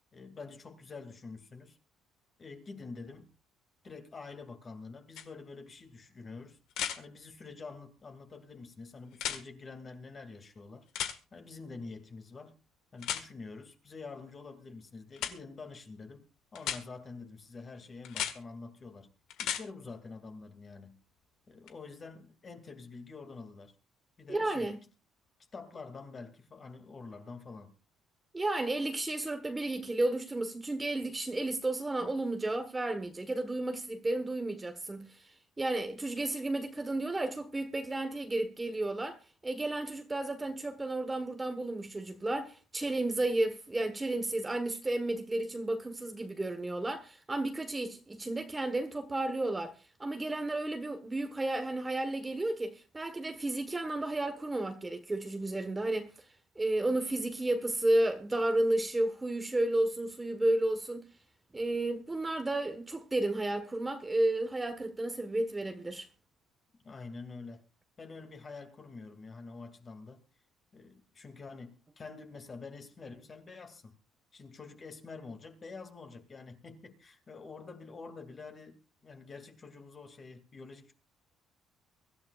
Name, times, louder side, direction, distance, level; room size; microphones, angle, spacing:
voice 1, 0.1-1.8 2.4-3.3 3.8-6.6 7.0-10.9 11.3-12.6 12.9-19.1 19.4-21.0 21.5-23.7 24.2-24.7 25.5-27.7 66.8-67.7 68.0-70.2 70.7-74.0 74.3-80.9, left 4 dB, 30° left, 2.4 m, -47 dB
CD case falling, 5.2-5.3 6.7-7.0 9.1-9.4 10.9-11.2 13.0-13.2 15.2-15.3 16.6-16.8 18.0-18.3 19.3-19.6 21.7-21.8, left 10 dB, 80° left, 1.6 m, -34 dB
voice 2, 24.3-24.8 28.3-56.1 56.5-61.0 61.5-66.1, right 2 dB, 15° right, 1.3 m, -32 dB
24.0 x 12.5 x 2.4 m
cardioid pair, 130°, 0 cm